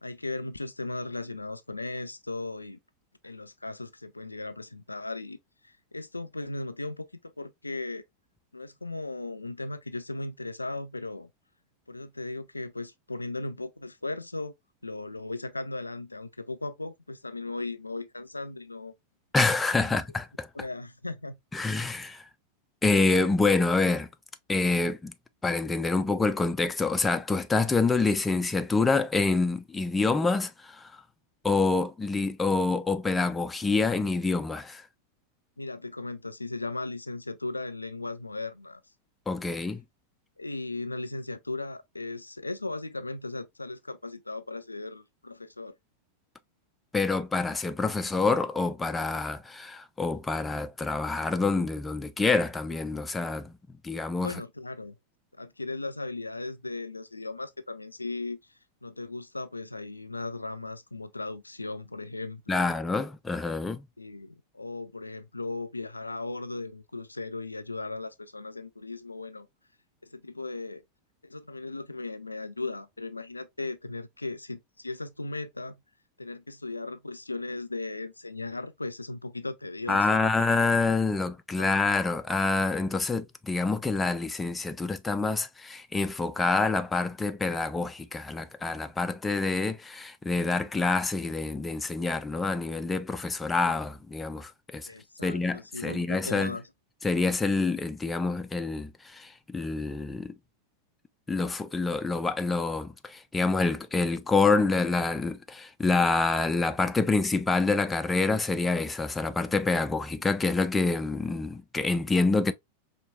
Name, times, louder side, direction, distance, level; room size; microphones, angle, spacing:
voice 1, 0.0-2.8 3.2-5.4 5.6-8.0 8.5-11.3 11.9-14.5 14.8-18.9 19.8-20.0 20.5-21.4 35.6-38.8 40.4-45.7 54.2-55.0 55.3-58.4 58.8-62.7 64.0-69.5 70.0-70.8 71.2-75.8 76.2-80.3 81.6-81.7 94.9-96.7, left 2 dB, 80° left, 0.3 m, -37 dB
voice 2, 19.3-20.5 21.5-22.2 22.8-24.1 24.5-25.1 25.4-30.9 31.4-34.8 39.3-39.8 46.9-53.5 53.8-54.3 62.5-63.8 79.9-94.9 95.2-96.5 97.0-100.3 101.3-112.5, left 3 dB, 10° left, 0.4 m, -27 dB
4.4 x 2.9 x 2.3 m
figure-of-eight pair, 90°, 0 cm